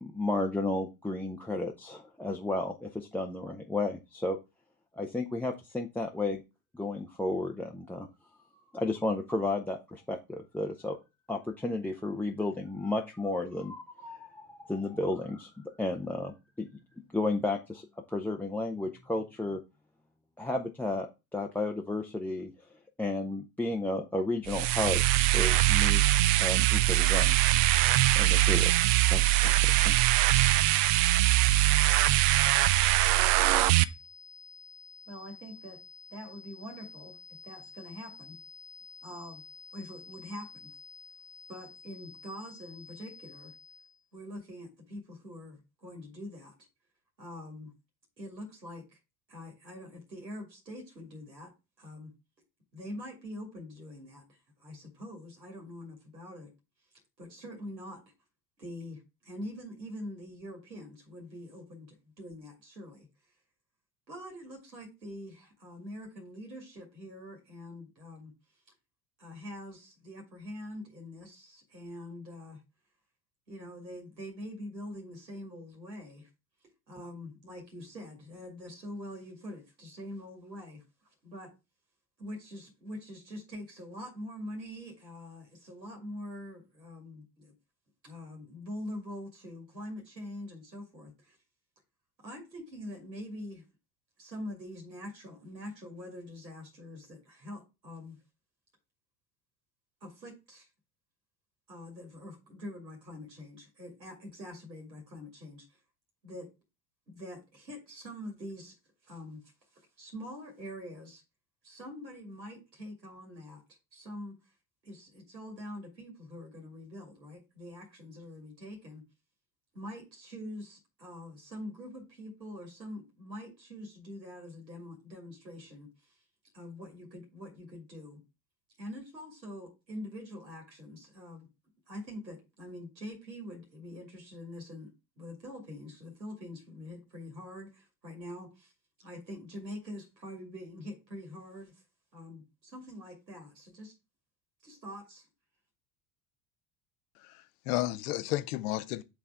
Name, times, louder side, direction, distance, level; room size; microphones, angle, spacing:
voice 1, 0.0-4.4 4.9-6.4 6.7-8.1 8.7-11.0 11.3-16.7 17.1-17.8 18.1-19.6 20.4-21.1 21.3-22.5 23.0-26.1 26.4-27.4 27.8-30.1, left 2 dB, 5° left, 0.7 m, -33 dB
sound 1, 24.5-33.8, right 16 dB, 50° right, 0.5 m, -23 dB
sound 2, 26.3-44.0, left 4 dB, 80° left, 1.3 m, -51 dB
voice 2, 35.1-35.8 36.1-37.2 37.4-38.4 39.0-39.4 39.7-40.7 41.5-43.5 44.1-46.5 47.2-47.7 48.2-49.0 49.3-51.5 51.8-52.1 52.7-56.5 57.2-58.0 58.6-63.3 64.1-68.3 69.2-72.6 73.5-76.3 76.9-81.5 82.2-87.5 88.0-91.4 92.2-93.6 94.2-98.2 100.0-100.7 101.7-105.7 106.2-106.5 107.1-108.8 109.0-111.2 111.6-113.6 113.9-114.3 114.8-119.0 119.7-126.2 126.5-128.2 128.8-131.5 131.9-138.7 139.0-141.8 142.1-143.9 144.6-145.3, left 1 dB, 90° right, 2.2 m, -44 dB
voice 3, 147.2-149.0, left 16 dB, 60° left, 0.8 m, -32 dB
10.5 x 3.5 x 3.5 m
figure-of-eight pair, 70°, 49 cm